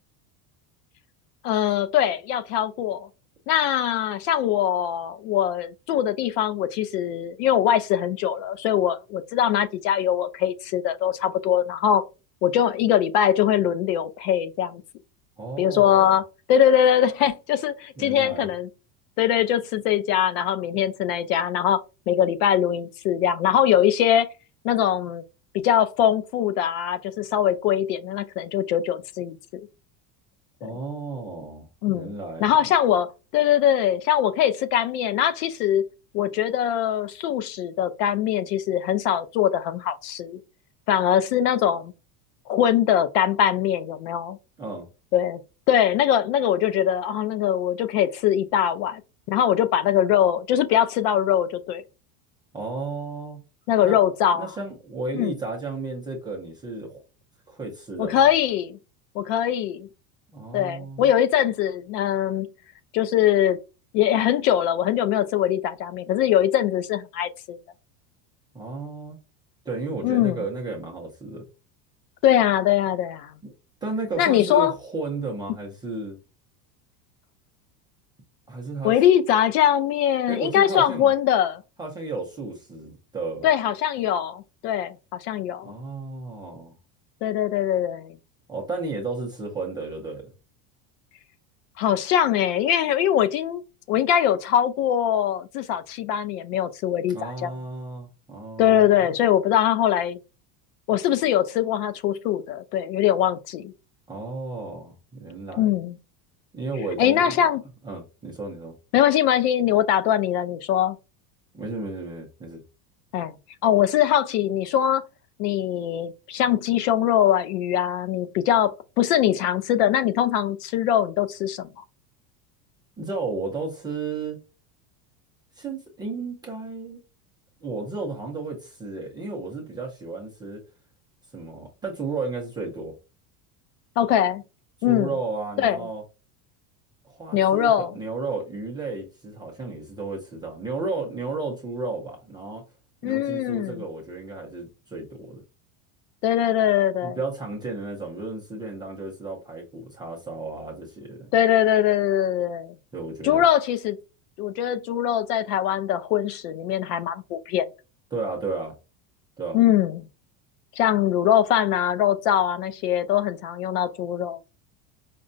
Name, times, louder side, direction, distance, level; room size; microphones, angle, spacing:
voice 1, 1.4-3.1 3.5-12.0 12.4-14.8 15.6-18.7 19.2-24.3 24.6-25.2 25.5-29.4 30.6-30.8 31.8-32.1 32.4-35.8 36.1-40.4 40.9-41.9 42.5-44.4 45.1-45.4 45.7-49.0 49.3-51.8 53.7-54.5 55.1-55.3 58.0-58.8 59.1-59.9 60.5-62.5 62.9-63.6 63.9-67.6 70.0-70.4 72.2-73.3 74.2-74.7 78.8-81.6 83.4-85.7 87.2-88.2 91.8-93.6 93.9-97.5 98.6-100.2 100.9-103.7 105.6-106.0 107.0-107.6 108.9-111.0 113.1-113.3 113.6-115.0 115.4-121.7 134.0-134.4 134.8-135.1 135.6-135.8 137.3-137.9 143.0-143.9 146.2-147.2 151.3-152.8 153.2-154.0 154.4-157.7 159.5-160.1 160.8-164.4, left 10 dB, 80° left, 0.7 m, -22 dB
voice 2, 15.4-16.2 18.0-18.5 30.6-32.7 44.6-44.9 52.5-53.4 53.8-54.0 54.3-57.0 57.5-58.3 60.3-61.1 68.5-69.2 69.6-71.5 73.4-73.5 73.8-76.2 78.5-78.9 80.3-81.1 81.8-83.5 85.6-86.7 88.5-90.3 97.1-98.9 104.1-105.7 106.5-107.4 107.8-108.8 111.5-112.6 123.0-124.4 125.6-127.0 127.6-130.6 131.3-133.0 134.9-136.0 137.0-142.6 143.0-145.4 147.0-151.3 152.9-153.4 158.1-158.8 159.4-159.6, right 3 dB, 10° right, 0.4 m, -33 dB
5.2 x 2.1 x 2.5 m
supercardioid pair, 150°, 47 cm